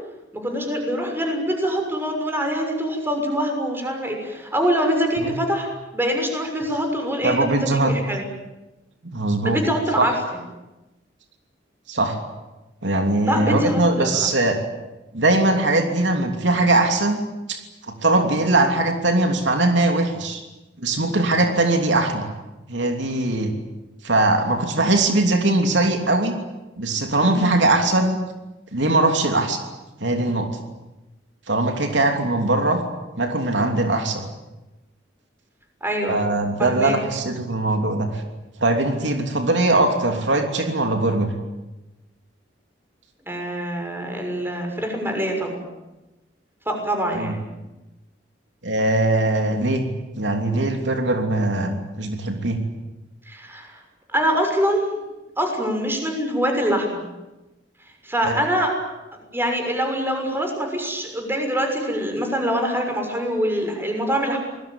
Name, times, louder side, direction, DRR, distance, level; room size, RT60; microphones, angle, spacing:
voice 1, 0.4-5.7 5.9-8.2 9.4-10.1 13.2-14.3 27.2-27.5 35.8-36.2 36.6-36.9 43.2-45.6 46.7-47.4 53.3-53.8 54.1-55.0 55.4-57.0 58.0-58.7 59.3-64.4, equal, 15° right, 3 dB, 6.4 m, -24 dB
voice 2, 7.2-7.9 9.0-9.6 10.0-10.1 11.9-12.2 12.8-14.6 15.1-17.2 17.5-17.6 18.0-20.4 20.8-22.3 22.7-23.5 24.0-26.3 26.8-28.2 28.7-29.6 30.0-30.5 31.5-32.8 33.2-34.2 36.1-38.1 38.6-41.3 47.1-47.3 48.6-49.8 50.2-52.6 58.2-58.4, right 2 dB, 80° right, 4 dB, 3.0 m, -20 dB
26.5 x 20.5 x 9.0 m, 1.0 s
head